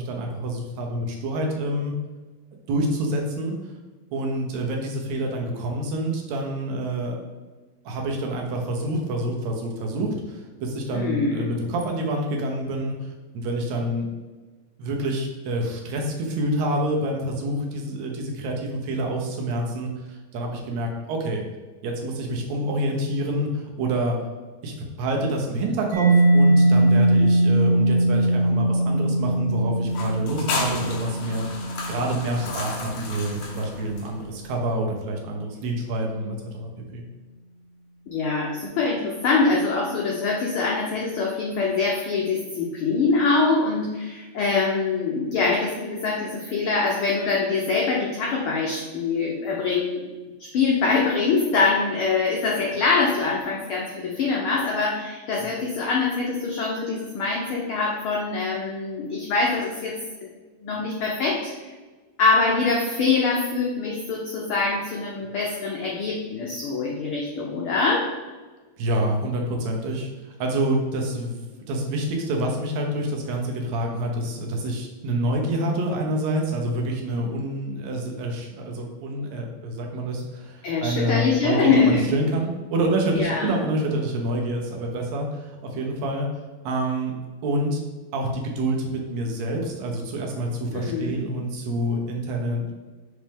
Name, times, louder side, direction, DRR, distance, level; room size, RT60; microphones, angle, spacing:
voice 1, 0.0-1.9 2.7-3.6 4.1-7.2 7.9-14.1 14.8-21.4 21.8-24.2 24.6-31.6 31.9-37.1 68.8-70.1 70.4-86.3 86.6-87.1 87.4-87.8 88.1-92.7, right 1 dB, 75° right, 1 dB, 2.2 m, -27 dB
voice 2, 10.9-11.4 38.1-50.0 50.4-60.0 60.6-61.7 62.2-68.1 80.6-82.0 83.1-83.5 90.7-91.2, left 4 dB, 80° left, -2 dB, 1.2 m, -24 dB
Mallet percussion, 25.9-33.4, right 1 dB, 50° right, 1.8 m, -21 dB
sound 1, 29.9-34.5, left 3 dB, 65° left, 1.4 m, -33 dB
6.3 x 4.3 x 3.5 m, 1.3 s
omnidirectional pair, 3.4 m